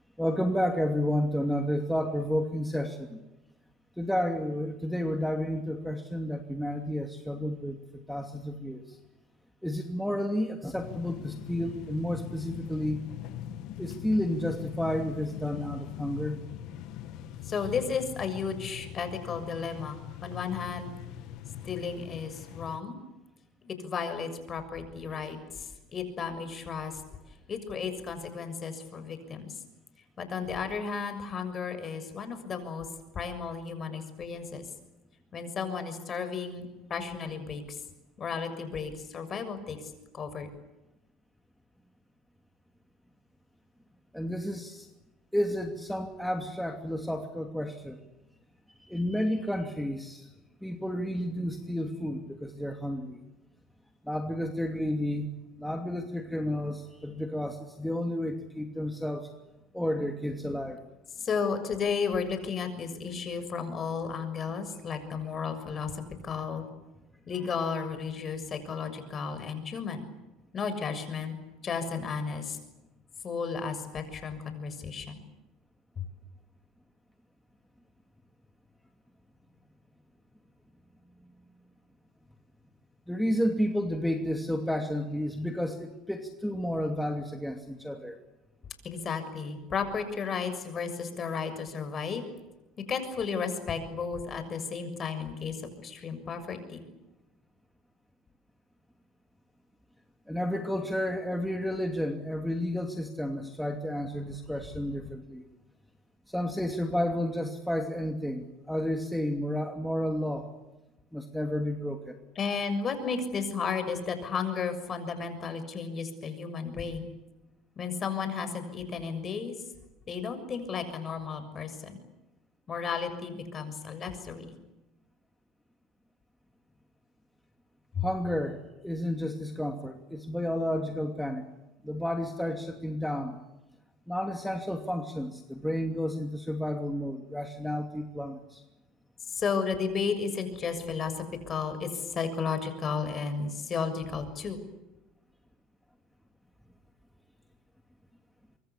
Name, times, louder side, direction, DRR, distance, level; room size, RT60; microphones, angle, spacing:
voice 1, 0.2-3.2 4.0-9.0 9.6-13.0 13.8-16.4 44.1-44.9 45.3-48.0 48.9-50.3 50.6-53.2 54.0-55.3 55.6-59.3 59.7-60.8 83.1-88.2 100.3-105.4 106.3-110.5 111.1-112.2 128.0-131.4 131.8-133.4 134.1-138.6, equal, ahead, 4 dB, 2.7 m, -31 dB
sound 1, 10.8-22.8, left 11 dB, 65° left, 1.8 m, -41 dB
voice 2, 17.5-20.9 21.6-23.0 23.6-27.0 27.5-29.5 30.2-32.9 33.1-34.6 35.3-37.8 38.2-39.8 40.1-40.5 61.2-66.6 67.3-70.0 70.5-71.3 71.6-72.6 73.2-75.2 88.8-92.2 92.9-96.8 112.3-117.0 117.8-119.6 120.1-122.0 122.7-124.5 127.9-128.0 139.3-144.6, left 5 dB, 35° left, 9 dB, 6.7 m, -33 dB
25.5 x 24.0 x 8.5 m, 1.0 s
supercardioid pair, 100°, 0 cm